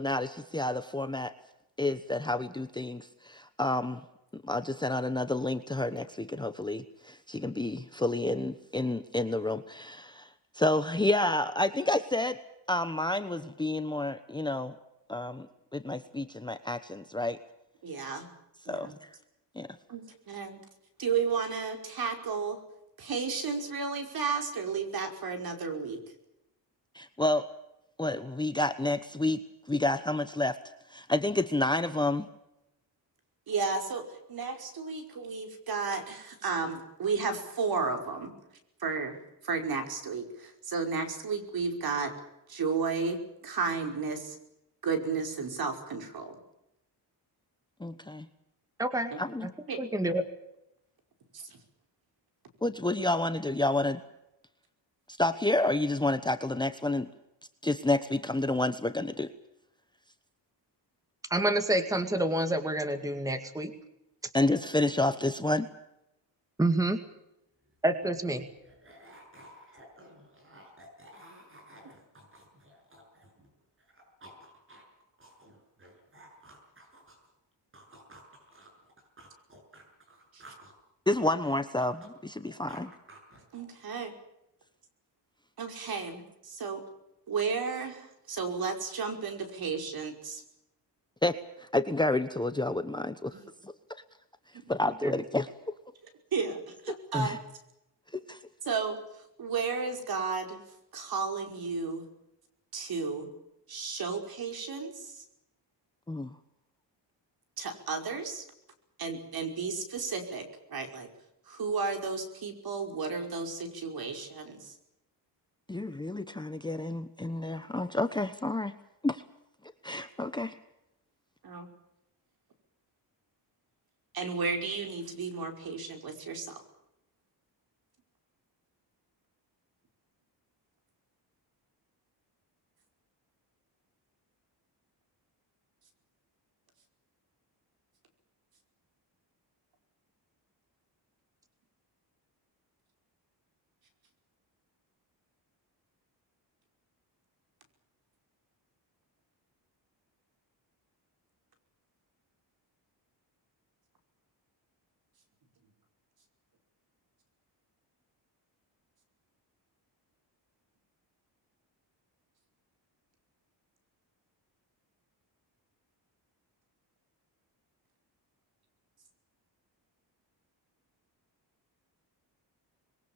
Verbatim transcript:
now that you see how the format is, that how we do things, um, I'll just send out another link to her next week, and hopefully she can be fully in in in the room. So yeah, I think I said um, mine was being more, you know, um, with my speech and my actions, right? Yeah. So yeah. And do we want to tackle patience really fast, or leave that for another week? Well, what we got next week? We got how much left? I think it's nine of them. Yeah, so next week we've got, um, we have four of them for, for next week. So next week we've got joy, kindness, goodness, and self-control. Okay. Okay, I think we can do it. What, what do y'all want to do? Y'all want to stop here, or you just want to tackle the next one and just next week come to the ones we're going to do? I'm going to say come to the ones that we're going to do next week. And just finish off this one? Mm-hmm. That's just me. Just one more, so we should be fine. Okay. Okay, so where, so let's jump into patience. I think I already told y'all what mine was, but I'll do it again. Yeah. Uh, so where is God calling you to show patience mm. to others? And, and be specific, right? Like, who are those people? What are those situations? You're really trying to get in, in there. Oh, okay, all right. Okay. Um, and where do you need to be more patient with yourself?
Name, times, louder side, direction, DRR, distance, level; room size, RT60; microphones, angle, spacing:
voice 1, 0.0-1.3 1.8-4.0 4.3-10.3 10.5-12.4 12.7-14.7 15.1-17.4 18.7-18.9 19.6-19.7 26.9-27.5 28.0-29.4 29.7-30.6 30.9-32.3 47.8-48.3 49.2-49.5 52.6-54.0 55.2-57.1 57.6-59.3 64.3-65.7 81.1-82.9 91.2-93.4 93.6-93.7 94.7-95.7 97.2-97.4 98.1-98.4 106.1-106.3 115.7-118.7 119.0-119.2 119.8-120.6, left 2 dB, 10° left, 10 dB, 1.1 m, -30 dB
voice 2, 17.8-18.3 18.7-18.9 19.9-20.6 21.0-22.6 23.0-26.0 33.5-38.3 38.8-39.2 39.4-42.1 42.5-44.4 44.8-46.3 49.1-49.2 49.7-49.8 51.3-51.4 80.3-80.4 83.5-84.1 85.6-86.8 87.3-90.4 96.3-97.4 98.6-99.0 99.4-100.6 100.9-102.1 102.7-103.3 103.7-105.2 107.6-108.4 109.0-111.1 111.5-114.7 121.4-121.7 124.1-126.6, right 5 dB, 55° right, 5 dB, 5.3 m, -33 dB
voice 3, 48.8-49.1 49.8-50.2 61.3-63.7 66.6-67.0 67.8-68.5 95.0-95.1 97.1-97.3, right 1 dB, 10° right, 8 dB, 2.2 m, -28 dB
sound 1, 67.7-67.8 68.0-73.5 73.8-77.3 77.7-80.7 81.1-83.8, right 1 dB, 30° right, 7.8 m, -53 dB
26.0 x 22.0 x 7.3 m, 0.85 s
wide cardioid pair, 140°, 42 cm